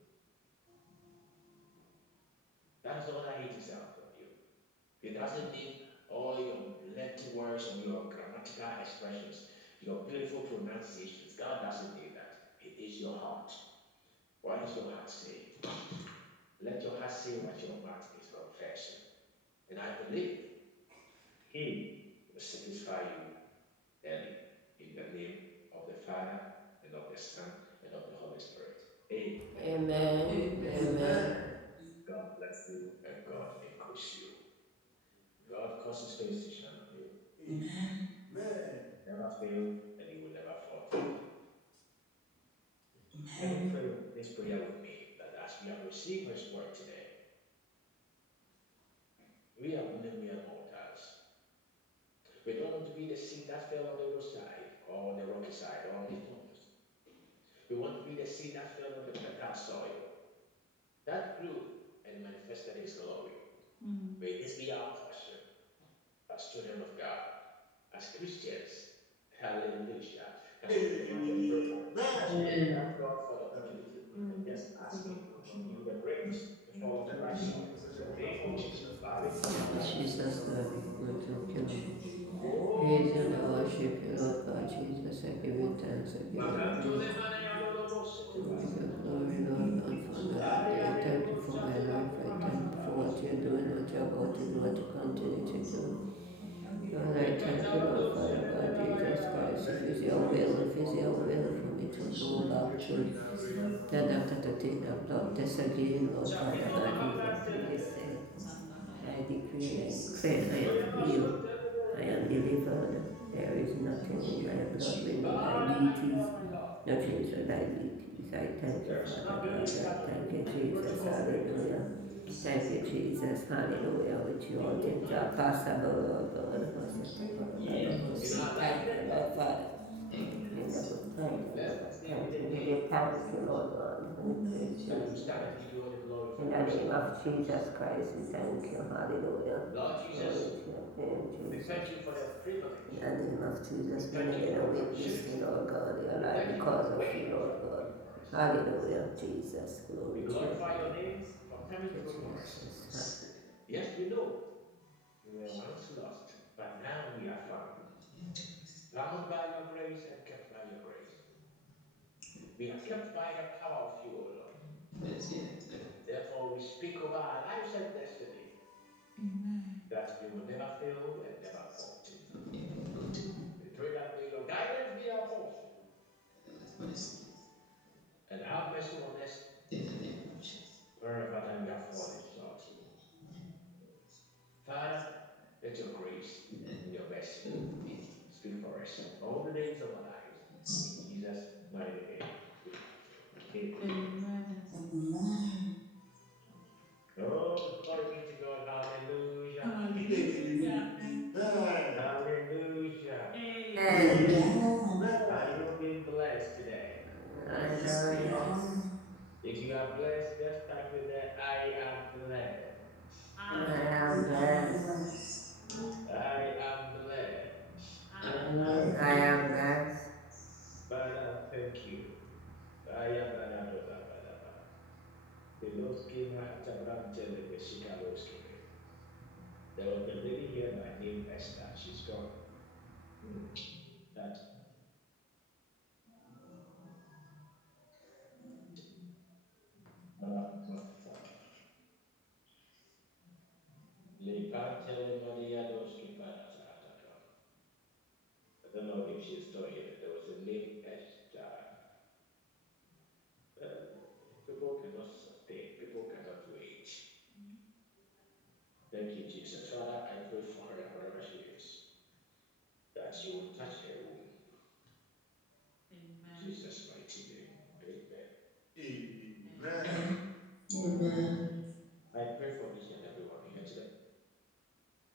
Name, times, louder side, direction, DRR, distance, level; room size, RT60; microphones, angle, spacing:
voice 1, 2.8-4.3 5.0-5.7 6.1-12.3 12.6-13.6 14.4-16.0 16.6-19.0 19.7-20.4 21.5-21.8 22.3-23.3 24.0-24.4 24.8-25.4 25.7-26.4 26.8-27.6 27.8-28.7 29.1-29.7 32.1-34.4 35.5-37.1 39.1-40.8 43.4-47.1 49.2-49.3 49.6-51.1 52.2-56.4 57.1-60.0 61.1-61.7 62.0-63.3 64.2-65.4 66.3-67.2 67.9-68.8 69.3-71.9 72.2-74.0 74.3-75.2 75.6-76.4 76.8-77.7 78.0-80.0 82.4-83.9 86.4-88.8 90.3-93.5 97.2-99.5 106.2-108.2 110.6-112.3 115.2-116.7 118.9-120.3 120.7-121.6 124.6-125.5 128.2-129.7 131.5-132.8 134.9-137.2 139.7-140.5 141.5-143.0 144.0-145.5 146.2-147.6 147.8-148.3 150.1-151.2 151.5-152.6 153.7-154.4 155.2-157.7 158.9-161.1 162.6-164.5 166.1-168.5 169.9-172.2 173.6-175.5 178.3-179.4 181.0-182.7 184.6-185.0 185.6-186.4 186.8-187.5 188.3-190.3 190.8-191.4 191.7-192.3 192.6-193.8 197.2-199.7 201.9-203.3 205.3-207.1 209.4-212.7 213.1-213.3 216.0-217.5 217.8-218.0 220.9-222.1 222.8-224.6 225.6-228.6 229.8-232.3 233.2-233.5 234.1-234.4 240.2-241.3 244.2-247.2 248.7-251.9 253.6-257.0 258.9-261.8 262.9-264.2 264.5-264.6 266.3-267.5 267.8-268.3 269.8-270.0 272.1-273.8, left 1 dB, 40° left, -5 dB, 0.6 m, -41 dB
voice 2, 20.9-21.3 30.7-31.2 31.8-31.9 37.5-38.1 43.1-43.7 80.2-81.3 81.7-82.6 83.1-83.5 84.2-84.8 85.4-86.0 86.3-86.6 88.3-88.7 89.3-90.3 90.8-90.9 92.4-92.5 94.1-96.1 96.6-97.0 100.1-100.4 101.1-101.5 101.9-102.4 102.9-104.1 105.2-105.4 105.8-105.9 108.3-108.9 109.6-110.8 114.0-115.0 120.9-121.0 121.7-122.4 126.5-128.5 129.8-131.5 133.2-133.4 134.2-134.9 137.9-139.0 194.7-195.7 200.5-200.6 201.0-201.6 203.9-205.0 207.6-208.9 214.0-215.4 218.7-219.2 269.8-270.1, right 1 dB, 25° right, -7 dB, 1.5 m, -39 dB
voice 3, 29.5-31.3 79.2-81.8 82.8-87.0 88.4-91.2 91.5-95.9 96.9-99.5 99.8-103.0 103.9-108.2 109.0-111.3 112.0-116.2 116.9-121.8 122.4-127.1 127.3-129.6 129.9-130.1 130.5-131.7 132.1-135.5 136.4-139.7 140.1-141.8 143.0-150.9 151.9-153.0 203.8-204.2 207.2-208.5 209.3-209.4 213.0-214.7 217.8-218.1 218.9-219.9 220.5-220.9 222.2-222.9 224.3-225.6 228.6-229.8 231.6-232.1 232.7-233.5, right 2 dB, 45° right, 1 dB, 0.5 m, -35 dB
voice 4, 30.2-30.9 63.8-64.2 74.1-74.4 74.9-75.2 75.4-75.8 76.2-76.3 76.7-76.9 77.3-77.5 78.4-78.6 81.4-83.1 83.5-84.2 84.5-85.1 86.0-86.6 86.8-87.7 88.6-90.7 92.3-94.8 96.1-97.2 98.4-98.5 99.6-99.7 101.5-102.5 103.5-103.6 104.8-105.9 106.6-107.0 107.3-107.7 108.3-109.3 116.4-116.6 117.0-117.2 122.2-122.4 123.0-123.2 140.2-140.3 169.2-169.9 193.8-194.7 199.6-200.8 203.3-204.7 207.5-208.5 213.4-214.7 218.1-219.5 257.3-257.6 263.1-263.7 265.9-266.6 268.9-269.0 269.4-269.7, equal, 10° left, -7 dB, 1.1 m, -44 dB
voice 5, 31.0-31.6 32.8-32.9 33.3-33.4 35.4-35.6 37.4-38.9 40.9-41.0 70.7-72.4 73.5-74.3 74.8-74.9 75.3-75.8 77.0-79.2 79.7-81.6 82.2-82.5 83.7-84.4 84.8-85.5 88.3-89.0 94.3-96.2 97.0-97.2 98.3-98.5 98.7-98.9 99.6-102.0 102.4-105.1 105.5-106.1 107.9-108.0 108.3-109.7 112.3-113.7 114.1-114.6 123.2-123.3 123.7-124.8 126.9-127.3 129.9-130.1 153.5-153.7 154.8-155.3 168.3-169.2 171.5-171.6 176.0-176.8 177.3-177.7 188.2-188.4 196.0-197.1 200.1-202.1 204.0-204.7 204.9-205.5 207.3-207.6 218.5-219.6 268.8-270.1, left 1 dB, 80° left, -5 dB, 1.3 m, -42 dB
voice 6, 72.3-72.8 95.7-95.8 117.0-117.3 122.3-122.4 125.1-125.2 127.5-128.3 130.1-130.4 130.7-130.9 152.9-153.2 155.5-155.6 158.1-158.6 161.6-161.7 162.3-162.4 164.6-165.9 171.7-171.8 172.3-173.4 176.4-177.3 179.7-180.6 181.9-182.1 183.1-183.9 186.5-186.8 187.4-188.1 189.0-189.1 190.4-191.0 196.5-196.6 203.9-204.4 213.5-213.8 215.5-216.0 217.7-217.8 218.2-219.2 220.5-220.8 229.3-229.5 236.1-237.4 237.8-239.1 240.0-240.1 244.1-244.2 259.5-259.7 267.4-267.6 270.7-271.5 273.5-273.6, left 2 dB, 65° left, -5 dB, 1.3 m, -38 dB
4.3 x 4.0 x 2.8 m, 1.2 s
head